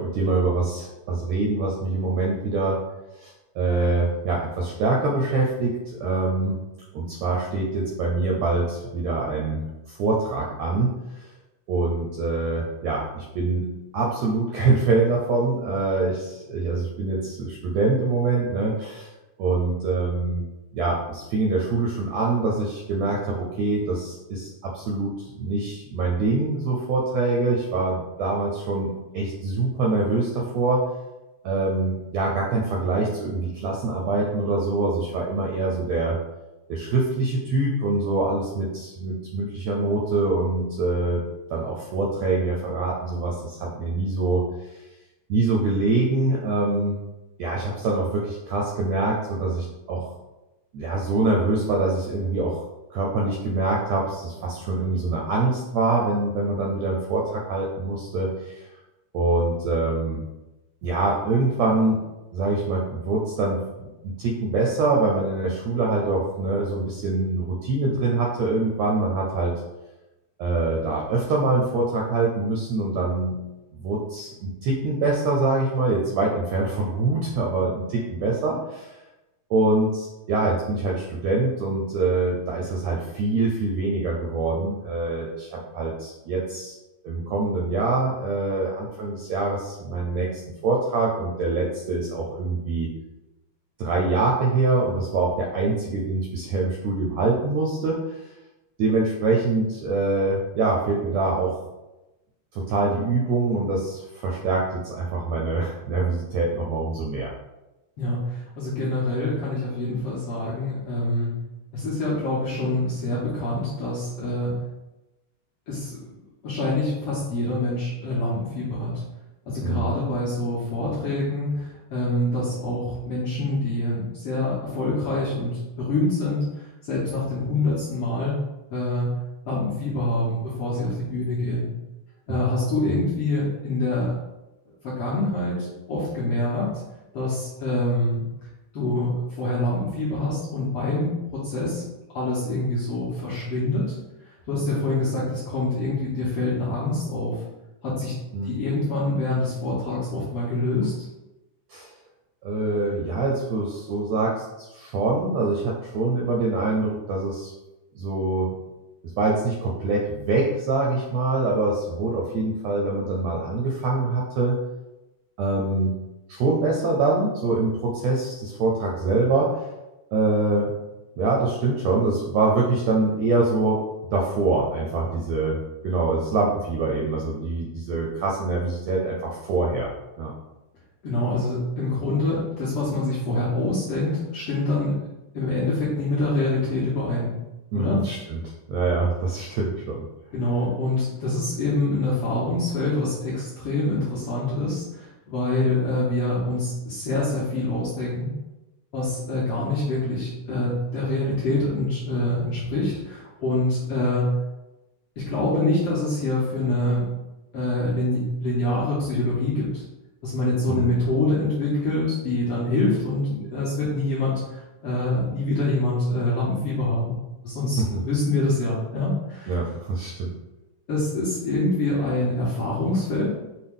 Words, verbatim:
mit dir mal über was, was reden, was mich im Moment wieder äh, ja, etwas stärker beschäftigt. Ähm, und zwar steht jetzt bei mir bald wieder ein Vortrag an. Und äh, ja, ich bin absolut kein Fan davon. Äh, ich, ich, also ich bin jetzt Student im Moment, ne? Und ähm, ja, es fing in der Schule schon an, dass ich gemerkt habe, okay, das ist absolut nicht mein Ding, so Vorträge. Ich war damals schon echt super nervös davor. Ähm, ja, gar kein Vergleich zu irgendwie Klassenarbeiten oder so. Also ich war immer eher so der, der schriftliche Typ und so alles mit, mit mündlicher Note und äh, dann auch Vorträgen, Referaten, sowas. Das hat mir nie so, nie so gelegen. Ähm, ja, ich habe es dann auch wirklich krass gemerkt, so dass ich auch ja, so nervös war, dass ich irgendwie auch körperlich gemerkt habe, dass es fast schon irgendwie so eine Angst war, wenn, wenn man dann wieder einen Vortrag halten musste. Und ähm, ja, irgendwann, sage ich mal, wurde es dann einen Ticken besser, weil man in der Schule halt auch ne, so ein bisschen Routine drin hatte irgendwann. Man hat halt äh, da öfter mal einen Vortrag halten müssen und dann wurde es einen Ticken besser, sage ich mal. Jetzt weit entfernt von gut, aber einen Ticken besser. Und ja, jetzt bin ich halt Student und äh, da ist es halt viel, viel weniger geworden. Äh, ich habe halt jetzt im kommenden Jahr, äh, Anfang des Jahres, meinen nächsten Vortrag und der letzte ist auch irgendwie drei Jahre her und das war auch der einzige, den ich bisher im Studium halten musste. Dementsprechend äh, ja, fehlt mir da auch total die Übung und das verstärkt jetzt einfach meine Nervosität nochmal umso mehr. Ja, also generell kann ich auf jeden Fall sagen, ähm, es ist ja, glaube ich, schon sehr bekannt, dass äh, es wahrscheinlich fast jeder Mensch äh, Lampenfieber hat. Also Mhm. gerade bei so Vorträgen, ähm, dass auch Menschen, die sehr erfolgreich und berühmt sind, selbst nach dem hundertsten Mal äh, Lampenfieber haben, bevor sie auf die Bühne gehen. Äh, hast du irgendwie in der Vergangenheit oft gemerkt, dass, ähm, du vorher Lampenfieber hast und beim Prozess alles irgendwie so verschwindet? Du hast ja vorhin gesagt, es kommt irgendwie dir fällt 'ne Angst auf. Hat sich die Mhm. irgendwann während des Vortrags oft mal gelöst? Äh, ja, jetzt wo du es so sagst, schon. Also ich hatte schon immer den Eindruck, dass es so es war jetzt nicht komplett weg, sage ich mal, aber es wurde auf jeden Fall, wenn man dann mal angefangen hatte, ähm, schon besser dann, so im Prozess des Vortrags selber. Äh, ja, das stimmt schon. Das war wirklich dann eher so davor, einfach diese genau, das Lampenfieber eben, also die diese krasse Nervosität einfach vorher, ja. Genau, also im Grunde das, was man sich vorher ausdenkt, stimmt dann im Endeffekt nie mit der Realität überein, oder? Mhm, stimmt. Ja, ja, das stimmt schon. Genau, und das ist eben 'n Erfahrungsfeld, was extrem interessant ist, weil, äh, wir uns sehr, sehr viel ausdenken, was, äh, gar nicht wirklich, äh, der Realität entsch äh, entspricht. Und, äh, ich glaube nicht, dass es hier für 'ne, äh, lin lineare Psychologie gibt, dass man jetzt so 'ne Mhm. Methode entwickelt, die dann hilft und es wird nie jemand äh, nie wieder jemand, äh, Lampenfieber haben. Sonst wüssten wir das ja, ja? Ja, das stimmt. Es ist irgendwie ein Erfahrungsfeld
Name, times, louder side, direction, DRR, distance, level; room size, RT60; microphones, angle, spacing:
voice 1, 0.0-2.8 3.2-6.6 6.9-10.9 11.1-11.3 11.7-13.7 13.9-19.1 19.4-20.4 20.7-30.8 31.4-36.2 36.7-41.2 41.5-44.4 45.3-47.0 47.4-50.1 50.7-52.6 52.9-58.7 59.1-60.2 60.8-62.0 62.3-63.6 64.0-69.5 70.4-73.4 73.8-78.9 79.5-86.7 87.0-92.9 93.8-98.2 98.8-101.6 102.5-107.3 119.6-119.9 132.8-133.1 148.3-148.6 151.7-151.9 152.4-154.4 154.7-157.5 157.9-158.5 159.2-164.6 165.4-166.0 166.3-169.7 170.1-170.7 171.2-175.6 175.8-179.9 180.2-180.3 187.7-188.4 188.7-190.0 210.7-210.9 217.8-218.0 219.5-220.3, right 3 dB, 80° right, -2 dB, 1.5 m, -24 dB
voice 2, 108.0-111.3 111.7-114.5 115.7-116.1 116.4-118.9 119.5-126.4 126.9-128.3 128.7-129.1 129.4-131.7 132.3-134.1 134.8-136.7 137.1-138.2 138.7-139.1 139.4-141.8 142.1-143.9 144.5-147.3 147.8-148.1 148.4-150.9 181.0-185.0 185.3-187.3 187.7-188.0 190.3-198.3 198.9-204.4 205.2-207.1 207.5-209.8 210.2-217.2 217.4-219.5 220.9-223.3, left 2 dB, 70° left, -7 dB, 1.4 m, -25 dB
5.7 x 2.2 x 3.5 m, 0.99 s
omnidirectional pair, 3.7 m